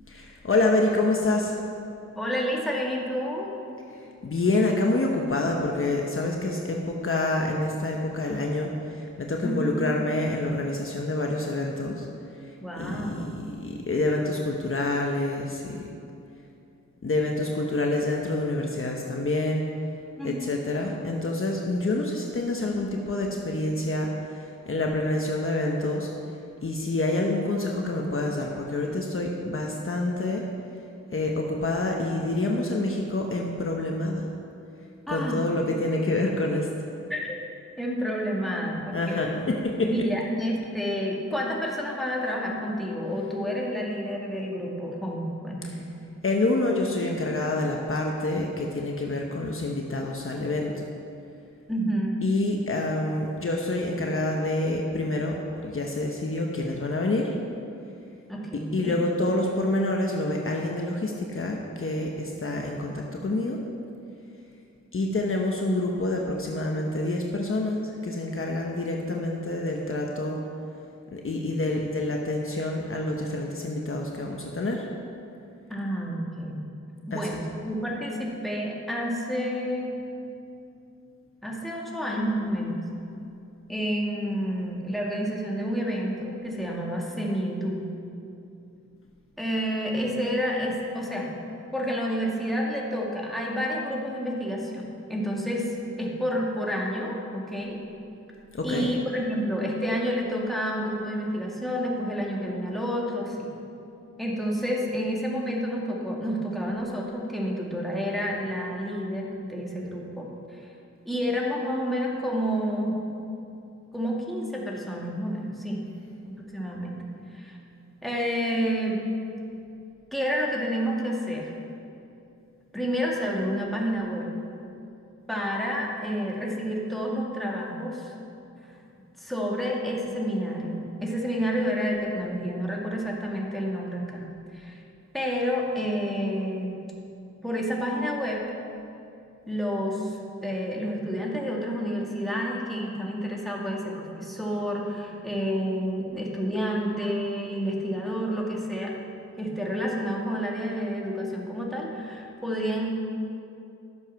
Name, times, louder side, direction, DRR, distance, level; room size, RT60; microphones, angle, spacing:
voice 1, 0.1-1.6 3.9-12.1 12.8-15.9 17.0-19.7 20.2-26.1 26.6-30.5 31.1-34.3 35.1-36.7 38.9-40.0 45.6-45.8 46.2-50.8 52.2-57.4 58.5-63.6 64.9-70.4 71.1-74.8 77.1-77.4 98.5-98.9, left 2 dB, 45° left, 0 dB, 1.1 m, -27 dB
voice 2, 2.2-3.5 9.4-9.8 12.6-13.3 20.2-20.5 35.1-35.6 37.1-37.4 37.8-39.3 39.8-45.9 51.7-52.2 58.3-59.0 75.7-76.7 77.1-79.9 81.4-82.8 83.7-87.9 89.4-91.3 91.7-97.8 98.6-103.5 104.2-110.3 110.5-110.7 111.1-113.0 113.9-115.8 116.3-117.0 117.3-117.6 118.0-119.0 120.1-121.5 122.7-124.3 125.3-128.1 128.7-128.8 129.2-134.3 134.5-134.8 135.1-136.8 137.4-138.5 139.5-148.9 149.4-152.9, equal, ahead, -3 dB, 2.1 m, -29 dB
12.5 x 7.3 x 5.9 m, 2.6 s
wide cardioid pair, 80°, 29 cm